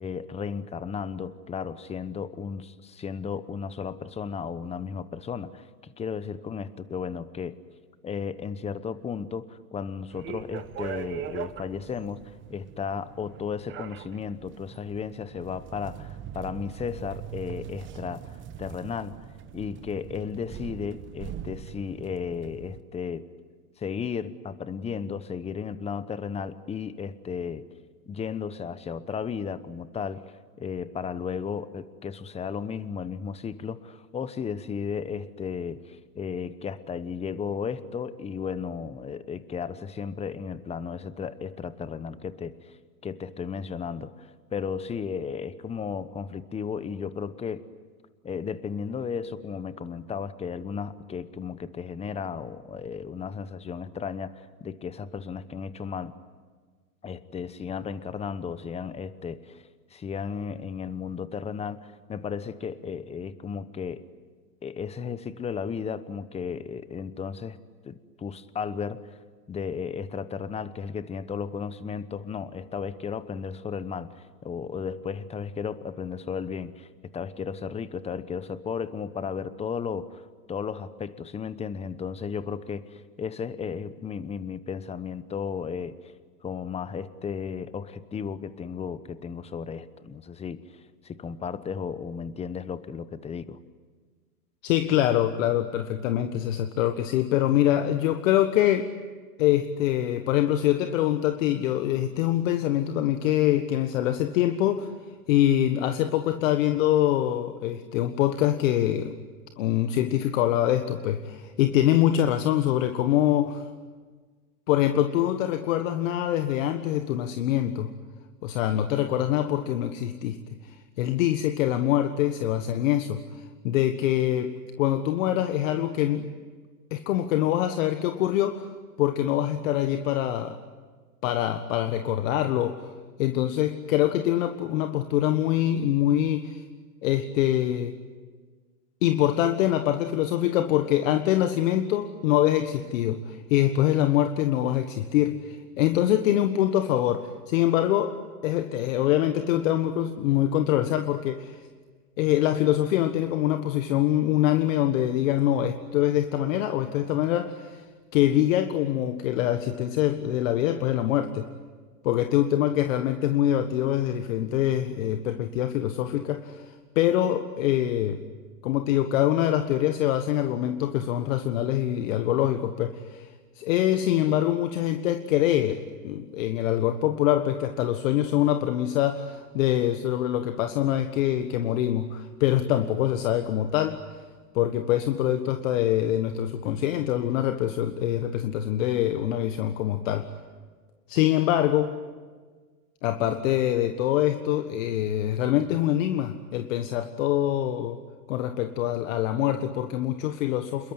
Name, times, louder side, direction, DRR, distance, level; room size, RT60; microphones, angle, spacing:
voice 1, 0.0-7.5 8.0-19.2 19.5-23.2 23.8-27.6 28.1-30.2 30.6-42.7 43.0-47.6 48.2-56.1 57.0-59.6 59.9-64.0 64.6-67.6 67.8-69.2 69.5-86.1 86.4-93.6, left 6 dB, 15° left, 15 dB, 1.0 m, -34 dB
sound 1, 10.1-22.8, right 11 dB, 25° right, 1.2 m, -41 dB
voice 2, 94.6-98.9 99.4-104.9 105.3-109.1 109.6-113.7 114.7-117.9 118.4-126.3 126.9-128.7 129.0-130.6 131.2-136.6 137.0-138.0 139.0-148.1 148.4-151.7 152.2-157.8 158.1-161.5 162.0-168.2 168.6-184.0 184.5-190.3 191.1-191.9 193.0-198.0 198.3-200.9, left 12 dB, 55° left, 8 dB, 1.5 m, -24 dB
27.5 x 22.0 x 9.7 m, 1.5 s
hypercardioid pair, 125°, 47 cm